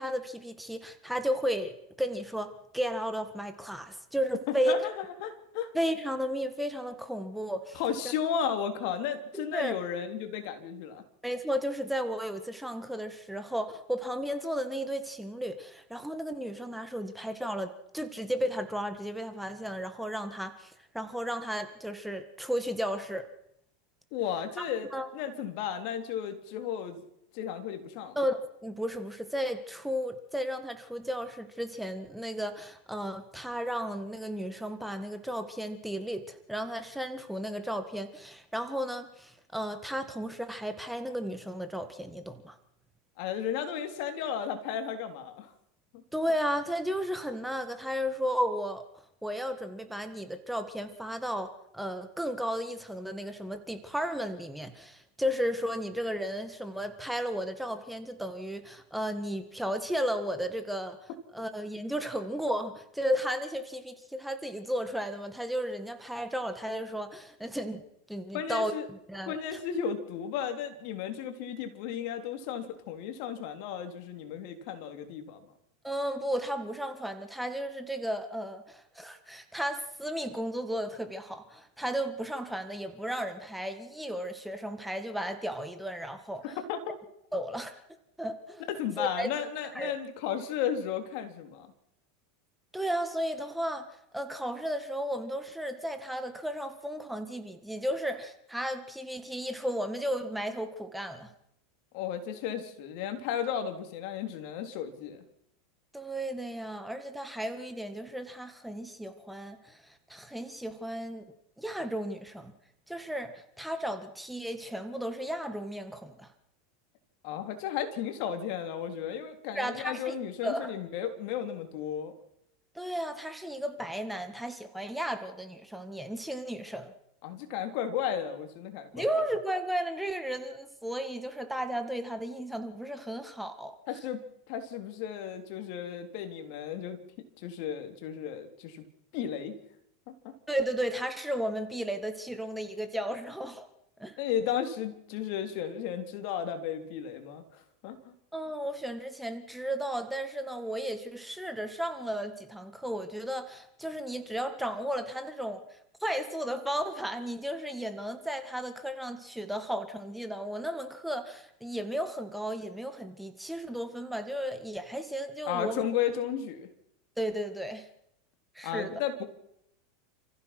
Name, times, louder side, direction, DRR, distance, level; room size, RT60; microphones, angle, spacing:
voice 1, 0.0-4.7 5.7-7.8 9.3-9.8 11.2-23.3 24.6-24.7 24.9-25.1 28.2-42.6 46.1-48.9 49.2-61.0 61.3-67.8 68.1-69.6 75.8-86.6 87.3-87.8 88.2-88.6 89.0-89.3 89.7-89.9 92.7-93.9 94.1-101.3 105.9-111.2 111.6-112.5 112.9-116.3 119.6-120.7 122.8-126.9 128.9-133.8 140.5-143.7 144.0-144.2 148.3-155.6 156.0-165.8 167.2-167.9 168.6-168.9, equal, ahead, 8 dB, 1.8 m, -34 dB
voice 2, 4.7-5.7 7.8-11.0 24.1-27.0 27.3-28.2 43.2-45.5 45.9-46.0 68.3-68.9 69.3-75.4 86.4-87.0 88.7-91.7 101.9-105.2 117.2-122.1 127.2-129.1 133.9-137.0 137.4-138.8 139.1-139.6 140.1-140.3 144.2-148.1 165.5-166.7 168.6-169.2, left 8 dB, 60° left, 7 dB, 3.5 m, -34 dB
29.5 x 15.5 x 6.1 m, 0.79 s
supercardioid pair, 125°, 0 cm